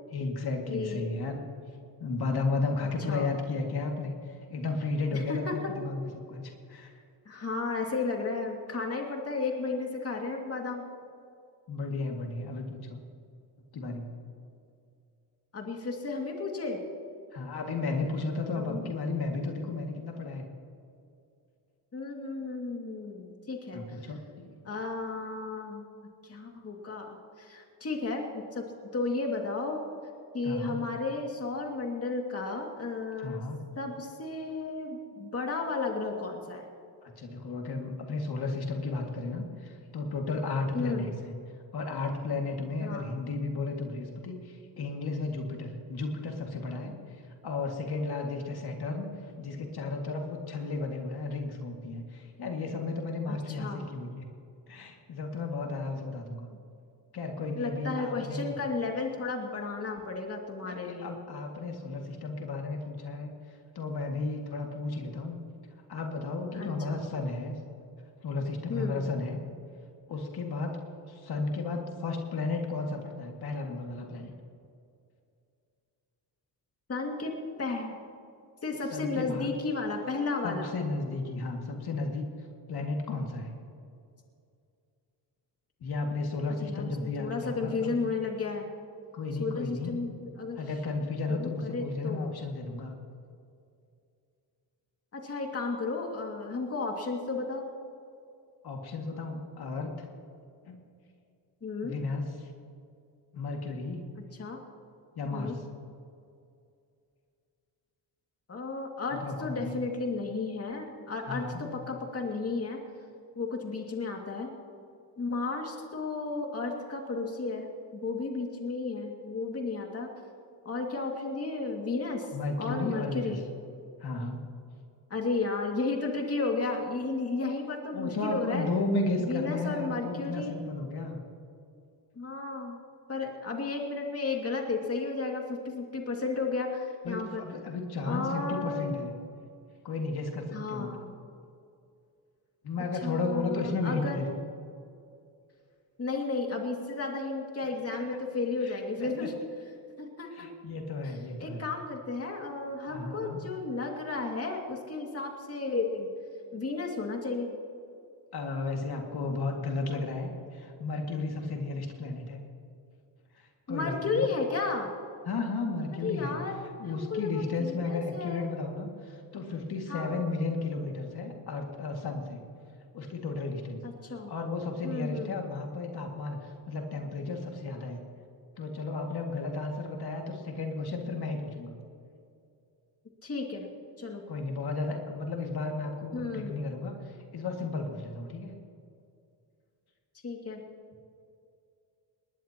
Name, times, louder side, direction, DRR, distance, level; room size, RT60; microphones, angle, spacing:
voice 1, 0.1-1.4 2.0-6.9 11.7-13.0 13.7-14.1 17.3-20.4 23.7-24.5 30.4-30.8 33.2-33.6 37.2-41.3 41.7-54.2 54.7-56.5 57.1-58.5 60.6-65.4 65.9-67.6 68.2-69.4 70.1-70.8 71.1-74.3 78.9-79.5 80.4-82.3 82.7-83.5 85.8-88.1 89.1-89.9 90.6-92.9 98.6-100.1 100.6-100.8 101.8-102.5 103.3-104.0 105.2-105.6 109.2-109.8 111.3-111.6 122.3-123.3 124.0-124.4 127.9-131.2 137.0-139.1 139.8-140.9 142.6-144.2 148.6-149.3 150.3-151.6 152.9-153.4 158.3-162.4 163.3-164.3 165.3-166.4 166.8-172.4 172.9-173.8 174.3-178.0 178.6-181.7 184.3-188.5, left 3 dB, 60° left, 1 dB, 2.3 m, -34 dB
voice 2, 0.7-1.1 3.1-3.3 5.1-5.6 6.7-6.9 7.3-10.8 15.5-16.8 18.5-18.9 21.9-24.1 24.6-25.8 26.2-28.6 28.9-29.8 30.3-33.4 33.8-36.7 40.7-41.1 42.8-43.1 53.3-53.9 57.5-61.1 66.5-67.0 68.7-69.0 76.9-77.3 77.6-78.0 78.6-80.7 86.6-86.9 87.2-88.7 89.4-90.6 91.3-92.2 95.1-97.7 101.6-102.0 104.4-104.6 105.3-105.6 108.5-112.8 113.4-114.5 115.2-117.7 117.9-120.1 120.7-122.3 122.6-123.4 125.1-128.7 129.2-130.6 132.2-132.8 133.1-137.4 138.0-139.0 140.5-141.1 143.0-144.3 146.0-149.3 150.0-150.5 151.4-156.1 156.5-157.5 163.7-164.9 166.0-168.6 169.9-170.2 173.8-174.3 174.8-175.3 183.2-183.7 184.0-184.2 186.1-186.6 190.2-190.6, left 3 dB, 35° left, 1 dB, 2.3 m, -33 dB
20.5 x 19.5 x 3.0 m, 2.4 s
cardioid pair, 105°, 43 cm